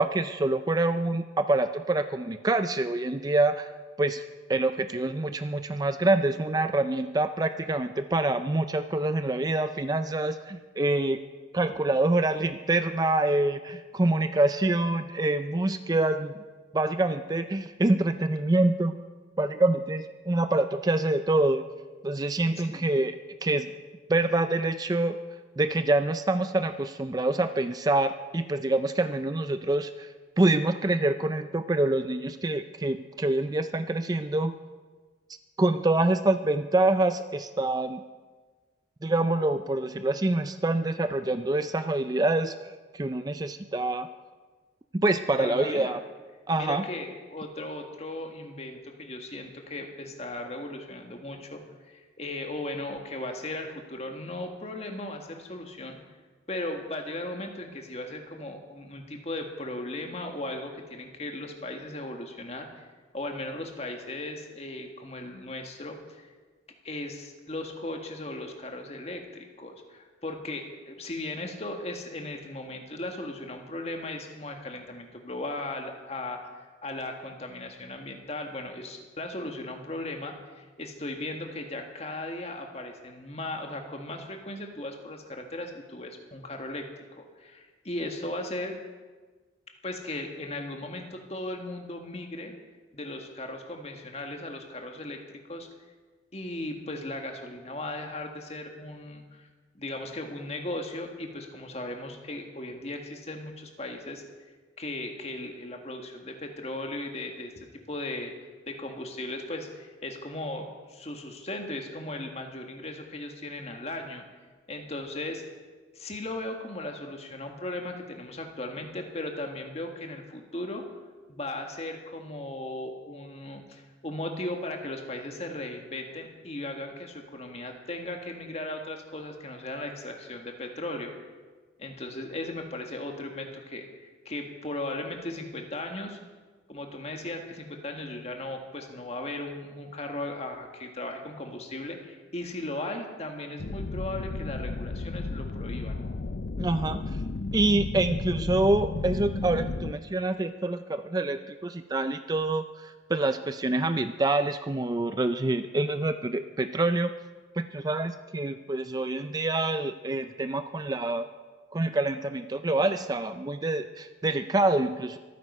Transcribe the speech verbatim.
a que solo fuera un aparato para comunicarse. Hoy en día, pues el objetivo es mucho, mucho más grande. Es una herramienta prácticamente para muchas cosas en la vida: finanzas, eh, calculadora, linterna, eh, comunicación, eh, búsquedas, básicamente entretenimiento. Básicamente es un aparato que hace de todo. Entonces siento que, que es verdad el hecho de que ya no estamos tan acostumbrados a pensar, y pues digamos que al menos nosotros pudimos crecer con esto, pero los niños que, que, que hoy en día están creciendo con todas estas ventajas están, digámoslo por decirlo así, no están desarrollando estas habilidades que uno necesita pues para la vida. Mira Ajá, que otro, otro invento que yo siento que está revolucionando mucho, eh, o bueno, o que va a ser al futuro, no problema, va a ser solución, pero va a llegar un momento en que sí va a ser como un, un tipo de problema o algo que tienen que los países evolucionar, o al menos los países eh, como el nuestro, es los coches o los carros eléctricos. Porque si bien esto es en el momento es la solución a un problema, es como al calentamiento global, a, a la contaminación ambiental, bueno, es la solución a un problema, estoy viendo que ya cada día aparecen más, o sea, con más frecuencia tú vas por las carreteras y tú ves un carro eléctrico. Y esto va a hacer pues que en algún momento todo el mundo migre de los carros convencionales a los carros eléctricos, y pues la gasolina va a dejar de ser un, digamos que un negocio, y pues como sabemos eh, hoy en día existen muchos países que, que el- la producción de petróleo y de, de este tipo de, de combustibles pues es como su sustento, es como el mayor ingreso que ellos tienen al año. Entonces sí lo veo como la solución a un problema que tenemos actualmente, pero también veo que en el futuro va a ser como un, un motivo para que los países se reinventen y hagan que su economía tenga que migrar a otras cosas que no sean la extracción de petróleo. Entonces ese me parece otro invento que, que probablemente en cincuenta años, como tú me decías, que cincuenta años yo ya no, pues no va a haber un, un carro a- a que trabaje con combustible, y si lo hay, también es muy probable que las regulaciones lo prohíban. ajá. Y e incluso eso, ahora que tú mencionas esto, los carros eléctricos y tal y todo, pues las cuestiones ambientales, como reducir el uso de pe- petróleo, pues tú sabes que pues hoy en día el, el tema con la con el calentamiento global está muy de- delicado. Incluso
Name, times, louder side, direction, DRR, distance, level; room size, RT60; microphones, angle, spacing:
voice 1, 0.0-3.7 4.0-4.2 4.5-11.2 11.5-16.3 16.7-18.9 19.4-21.7 22.0-23.2 23.4-23.7 24.1-25.2 25.6-34.5 35.6-38.0 39.0-44.1 44.9-46.0 46.5-46.8 146.6-147.2 147.5-157.1 157.6-161.3 161.7-165.2, right 2 dB, 20° right, 9 dB, 0.4 m, -26 dB
voice 2, 22.6-22.9 45.4-46.0 46.6-56.0 56.5-62.9 63.1-66.3 66.8-86.8 87.1-88.7 89.8-92.5 92.9-95.2 95.5-95.7 96.3-99.5 99.7-104.2 104.8-108.3 108.7-114.2 114.7-115.4 115.9-120.8 121.3-131.1 131.8-136.2 136.7-146.0, left 1 dB, 35° left, 3 dB, 1.8 m, -37 dB
sound 1, 143.6-149.9, left 3 dB, 65° left, 0.5 m, -33 dB
24.5 x 9.5 x 5.5 m, 1.4 s
head